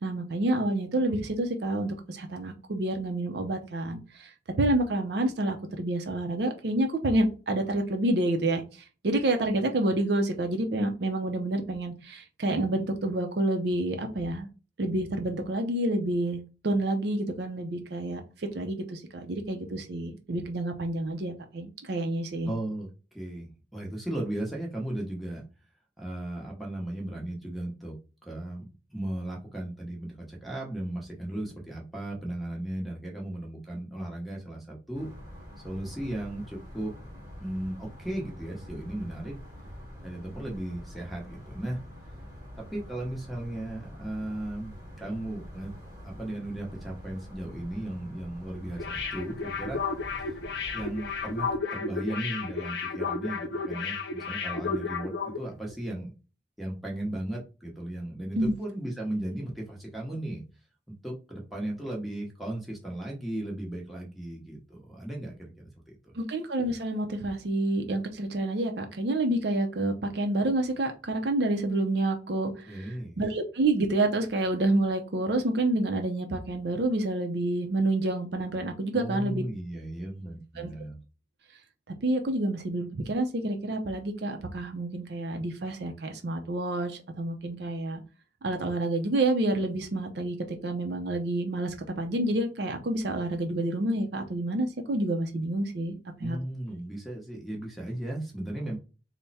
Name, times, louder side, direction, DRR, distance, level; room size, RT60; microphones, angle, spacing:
voice 1, 0.0-8.6 9.0-14.5 14.8-22.5 58.4-58.5 66.2-79.4 80.6-80.7 82.0-88.0 88.4-96.4, right 1 dB, 60° right, 5 dB, 0.5 m, -28 dB
voice 2, 22.5-22.9 23.1-23.5 23.7-25.4 26.0-28.0 28.2-28.6 28.9-35.1 35.6-36.9 37.4-39.4 40.0-41.8 42.7-45.7 46.0-49.8 50.7-56.1 56.6-60.4 61.0-66.2 72.7-73.2 78.9-81.0 96.2-98.8, right 1 dB, ahead, -3 dB, 0.9 m, -36 dB
sound 1, 34.9-51.6, equal, 20° right, 1.2 m, -45 dB
sound 2, 48.8-55.4 55.7-55.8, left 4 dB, 60° left, 0.6 m, -32 dB
3.4 x 2.1 x 4.0 m, 0.33 s
head